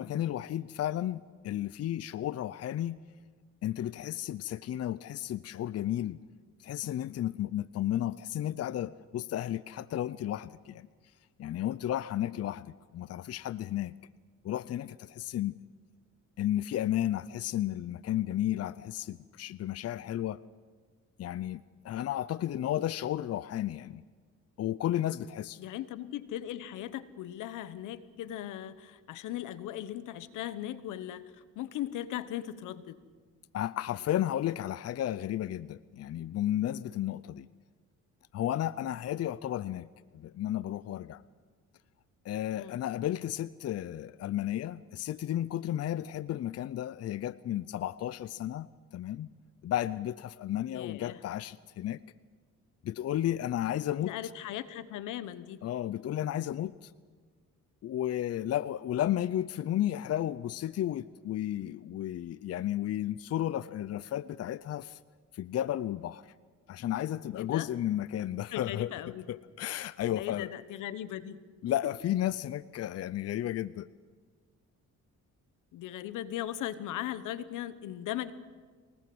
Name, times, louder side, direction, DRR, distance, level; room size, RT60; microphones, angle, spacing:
voice 1, 0.0-3.0 3.6-6.2 6.6-10.9 11.4-13.9 14.4-15.5 16.4-20.4 21.2-24.0 24.6-25.6 33.5-37.5 38.3-39.9 40.1-41.2 42.2-48.7 48.9-49.3 49.6-52.0 52.8-54.1 55.6-56.9 57.8-65.0 65.3-66.3 66.7-68.9 69.3-70.5 71.6-73.9, left 12 dB, 55° left, 18 dB, 0.6 m, -33 dB
voice 2, 25.6-31.2 31.5-33.0 42.5-42.8 50.7-51.2 54.0-55.6 67.4-67.7 68.5-69.3 70.1-71.4 75.7-78.3, left 12 dB, 90° left, 15 dB, 1.2 m, -38 dB
23.0 x 19.5 x 7.8 m, 1.5 s
cardioid pair, 90°, 30 cm